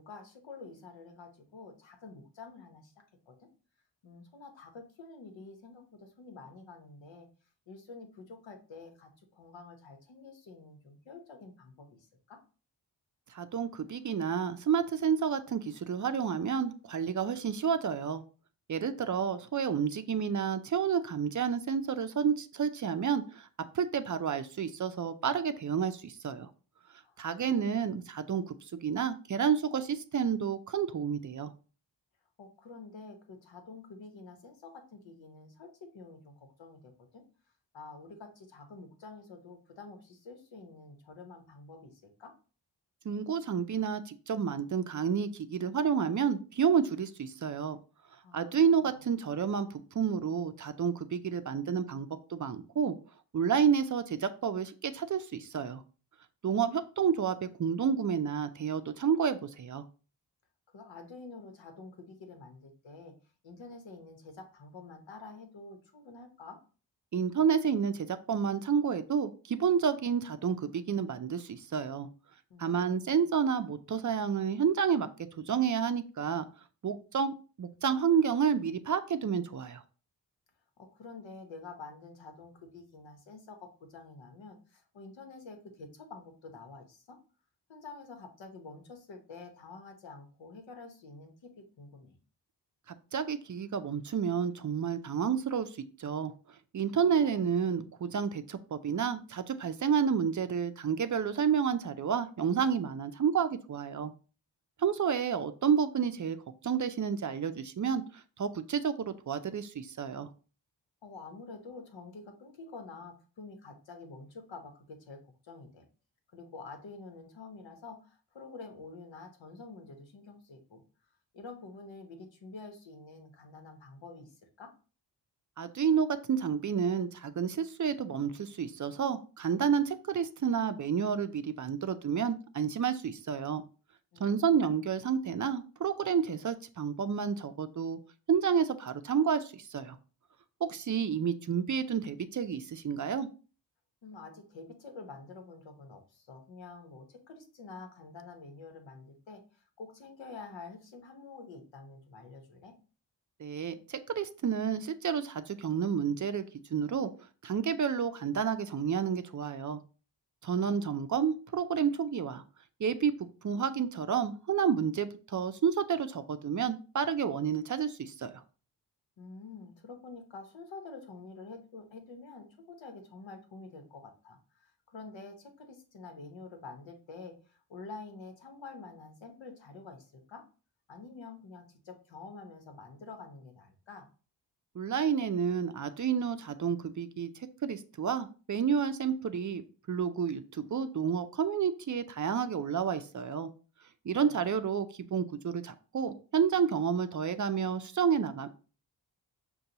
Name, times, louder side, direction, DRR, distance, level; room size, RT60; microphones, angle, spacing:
voice 1, 0.0-3.5 4.0-7.3 7.7-12.4 27.0-27.7 32.4-37.2 37.7-42.3 48.2-49.0 60.7-63.2 63.4-66.6 72.5-73.2 80.8-87.2 87.7-92.2 96.9-97.5 111.0-115.9 116.3-120.8 121.3-124.7 134.1-134.7 144.0-152.7 160.5-161.0 169.2-180.4 180.9-184.1 194.3-194.5, left 3 dB, 90° left, 5 dB, 1.0 m, -48 dB
voice 2, 13.3-18.2 18.7-23.5 23.7-26.5 27.2-28.5 28.8-31.5 43.0-47.8 48.3-53.0 53.3-55.8 56.4-59.8 67.1-72.1 72.6-75.1 75.5-76.4 76.8-79.8 93.1-95.7 96.0-96.3 96.7-104.1 104.8-106.4 106.6-110.3 125.6-133.6 134.2-138.0 138.3-140.0 140.6-143.3 153.4-156.4 156.7-157.1 157.4-159.8 160.4-162.4 162.8-168.4 184.8-189.6 189.9-193.5 194.0-198.5, right 7 dB, 45° right, 11 dB, 0.4 m, -30 dB
6.5 x 2.3 x 2.8 m, 0.36 s
cardioid pair, 65°, 44 cm